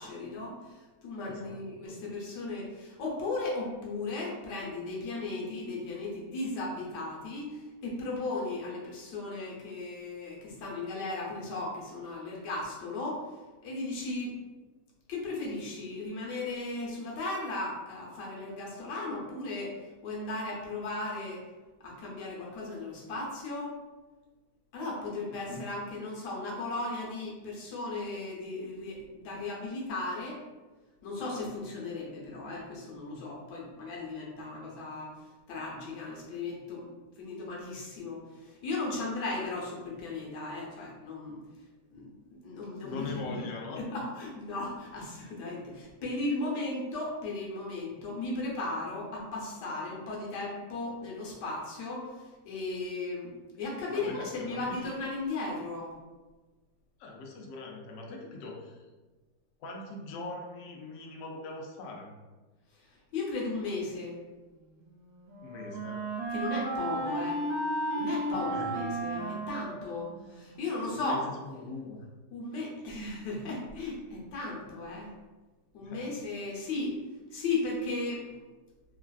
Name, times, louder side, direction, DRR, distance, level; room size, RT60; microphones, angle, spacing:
voice 1, 0.0-13.2 13.6-14.4 15.1-19.8 20.0-21.4 21.8-23.7 24.7-30.4 31.0-35.2 35.5-36.9 37.2-41.4 41.9-42.1 42.4-43.4 43.8-53.3 53.6-55.9 63.1-64.1 66.3-67.4 67.9-71.2 72.3-75.1 75.7-77.0 77.3-78.3, left 2 dB, 70° left, -3 dB, 1.3 m, -36 dB
voice 2, 1.2-1.9 25.3-25.4 42.8-43.8 53.9-54.9 57.0-58.8 59.6-62.1 65.4-66.1 68.3-68.8 70.9-72.0 75.8-76.0, left 2 dB, 90° left, -1 dB, 0.6 m, -41 dB
Wind instrument woodwind instrument, 64.8-70.6, right 1 dB, 90° right, 1.3 m, -34 dB
3.3 x 2.4 x 2.3 m, 1.2 s
omnidirectional pair, 2.0 m